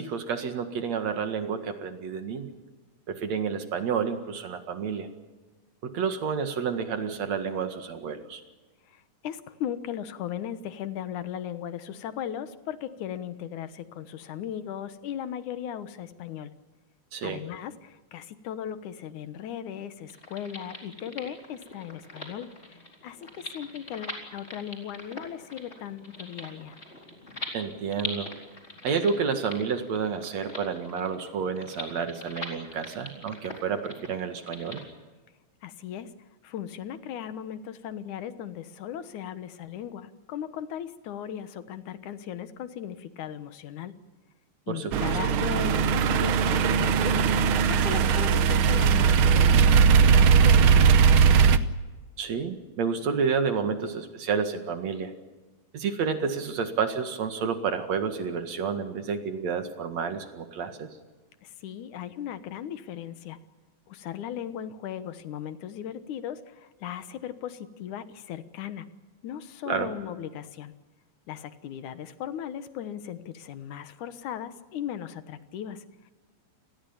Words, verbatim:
hijos casi no quieren hablar la lengua que aprendí de niño. Prefieren el español incluso en la familia. ¿Por qué los jóvenes suelen dejar de usar la lengua de sus abuelos? Es común que los jóvenes dejen de hablar la lengua de sus abuelos porque quieren integrarse con sus amigos y la mayoría usa español. Sí. Además, casi todo lo que se ve en redes, escuela y T V está en español, así que sienten que la otra lengua no les sirve tanto diaria. Entiendo. ¿Hay algo que las familias puedan hacer para animar a los jóvenes a hablar esa lengua en casa, aunque afuera prefieran el español? Así es, funciona crear momentos familiares donde solo se hable esa lengua, como contar historias o cantar canciones con significado emocional. Por Invitar a supuesto. Sí, me gustó la idea de momentos especiales en familia. Es diferente si esos espacios son solo para juegos y diversión en vez de actividades formales como clases. Sí, hay una gran diferencia. Usar la lengua en juegos y momentos divertidos la hace ver positiva y cercana, no solo Claro. una obligación. Las actividades formales pueden sentirse más forzadas y menos atractivas.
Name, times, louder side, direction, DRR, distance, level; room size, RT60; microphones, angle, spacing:
voice 1, 0.0-2.5 3.1-5.1 5.8-8.4 17.1-17.4 27.5-28.3 28.8-34.8 44.7-44.9 52.2-55.1 55.7-60.9 69.7-69.9, right 6 dB, 60° right, 8 dB, 2.9 m, -30 dB
voice 2, 8.9-16.5 17.2-22.5 23.0-26.8 35.6-36.1 36.4-43.9 44.7-47.3 47.7-51.4 61.4-63.4 63.9-68.9 69.2-70.7 71.3-76.1, left 9 dB, 70° left, 12 dB, 2.6 m, -37 dB
sound 1, 20.0-34.8, left 1 dB, 20° left, 4.2 m, -42 dB
sound 2, 44.9-51.6, right 6 dB, 80° right, 1.2 m, -19 dB
27.5 x 20.0 x 7.2 m, 1.3 s
omnidirectional pair, 3.7 m